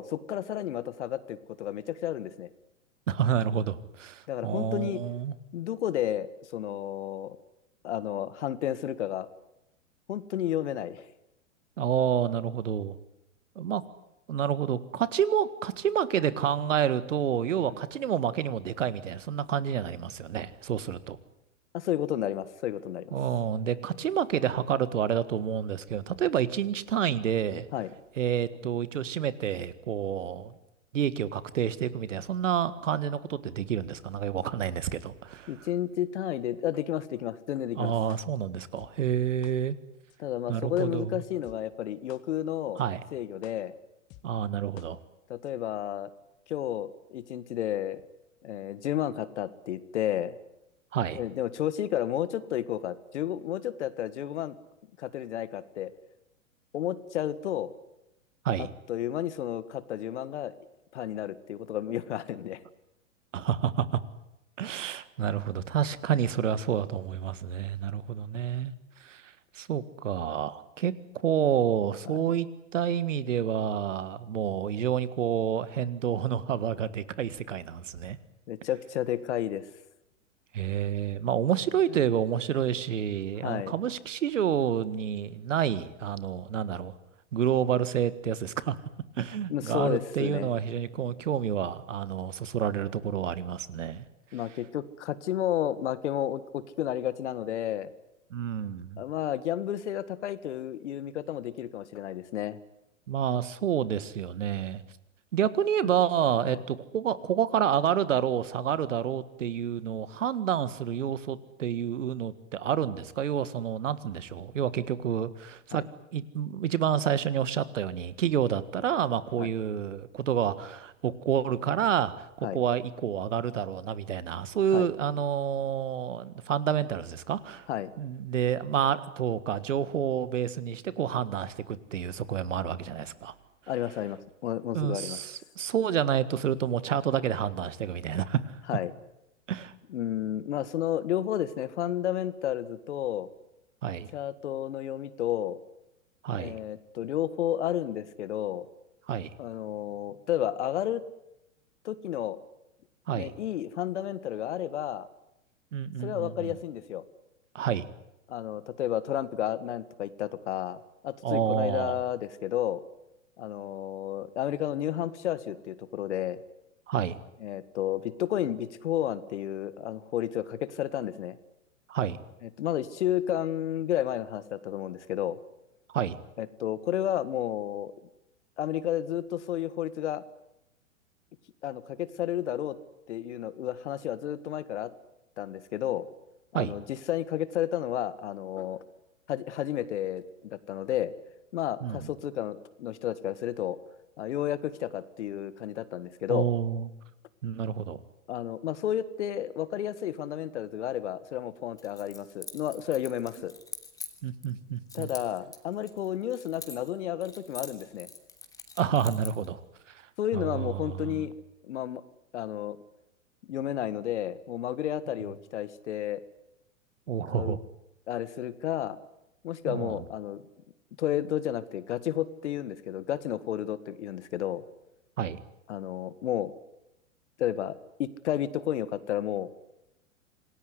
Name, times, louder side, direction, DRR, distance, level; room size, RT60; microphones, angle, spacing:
voice 1, 0.0-2.5 4.3-5.0 5.5-7.4 7.8-9.3 10.1-11.1 17.7-17.8 21.7-23.1 27.7-27.9 35.5-37.9 40.2-42.8 43.1-43.7 45.3-46.1 46.5-48.0 48.4-50.3 51.2-54.6 55.0-55.9 56.7-57.7 58.6-60.5 60.9-62.6 72.1-72.2 78.5-79.7 83.4-83.7 89.5-90.5 94.3-97.9 99.0-102.6 106.5-106.6 115.7-115.8 119.4-119.5 122.4-122.6 124.7-124.9 127.7-127.9 133.7-135.2 138.7-138.9 139.9-143.3 144.1-145.6 146.4-148.7 149.4-151.0 151.8-152.4 153.1-155.1 156.0-157.0 158.3-162.8 163.4-166.4 167.4-171.4 172.4-175.4 176.4-177.9 178.6-180.2 181.6-182.8 183.1-184.9 185.4-186.0 186.5-188.8 189.3-191.1 191.5-193.8 194.2-196.5 198.3-203.5 204.9-208.1 210.2-211.3 211.7-212.0 212.3-212.8 213.4-216.2 217.3-217.6 218.1-219.0 219.4-220.4 221.0-224.6 225.7-226.5 227.4-229.5, left 11 dB, 60° left, 16 dB, 1.8 m, -32 dB
voice 2, 3.1-5.3 11.8-13.0 13.6-13.8 14.3-21.2 23.1-27.7 28.2-30.6 30.9-35.5 37.8-39.8 40.5-41.2 42.8-43.0 44.2-45.0 50.9-51.2 58.5-58.7 63.3-63.9 64.6-68.7 69.0-70.9 71.2-78.2 80.5-86.9 87.3-88.8 89.2-94.1 98.3-99.0 103.1-104.8 105.3-115.8 116.1-127.7 128.0-133.3 134.7-138.4 139.5-139.7 143.8-144.1 146.2-146.6 149.1-149.3 153.1-153.3 155.7-156.6 157.6-157.8 161.2-162.0 166.9-167.2 171.9-172.2 175.9-176.2 186.5-186.7 191.8-192.1 196.3-196.9 197.4-198.0 204.2-205.1 208.8-209.6 210.3-211.3 217.1-217.6 219.7-220.0 225.2-225.4, right 9 dB, 70° right, 16 dB, 1.8 m, -29 dB
sound 1, 38.1-38.2 38.8-38.9 39.4-39.5 40.1-40.2 40.8-40.9 41.4-41.5 42.1-42.2 42.8-42.9 43.4-43.5 44.1-44.2 44.8-44.9 45.4-45.5, left 16 dB, 35° left, 2.2 m, -51 dB
Keys jangling, 201.8-204.5 204.9-207.0 207.2-209.5, left 3 dB, 10° left, 3.0 m, -43 dB
27.0 x 19.5 x 9.6 m, 0.86 s
hypercardioid pair, 110°, 38 cm